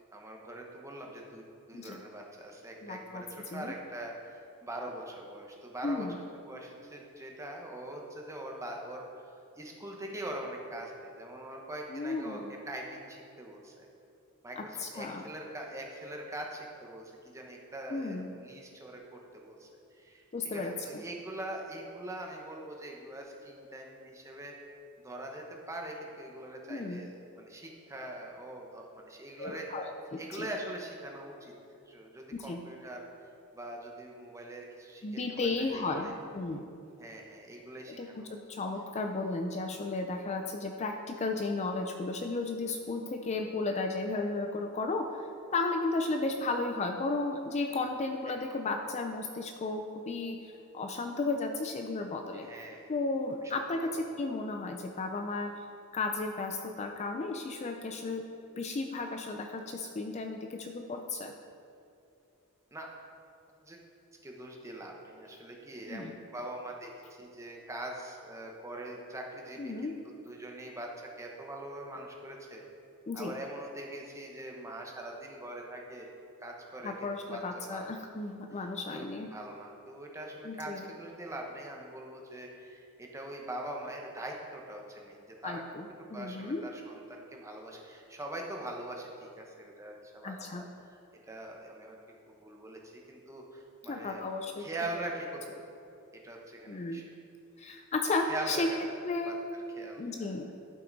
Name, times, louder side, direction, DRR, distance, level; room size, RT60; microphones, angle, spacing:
voice 1, 0.1-6.1 6.4-13.9 14.4-24.5 25.0-29.7 30.2-31.5 31.9-36.1 37.0-38.4 47.6-47.8 48.3-48.6 52.3-52.9 53.4-53.9 62.7-62.9 63.6-63.8 64.2-70.0 70.2-72.6 73.1-76.1 76.4-77.8 78.5-85.6 86.0-92.0 92.3-95.4 96.1-97.0 98.3-98.8 99.3-99.4 99.7-100.5, right 1 dB, 15° right, 0 dB, 1.0 m, -43 dB
voice 2, 2.8-3.2 3.5-3.7 5.8-6.2 11.9-12.5 14.6-15.2 17.9-18.3 20.3-21.0 26.7-27.0 29.4-30.5 32.4-32.6 35.0-36.7 37.9-45.1 45.5-52.5 52.9-55.5 55.9-58.2 58.6-61.3 65.9-66.1 69.6-69.9 73.1-73.3 76.8-79.3 80.4-80.9 85.4-86.6 90.2-90.6 93.9-94.7 96.7-97.0 97.6-99.4 100.0-100.5, left 3 dB, 30° left, 4 dB, 0.4 m, -34 dB
12.0 x 5.7 x 4.0 m, 2.6 s
head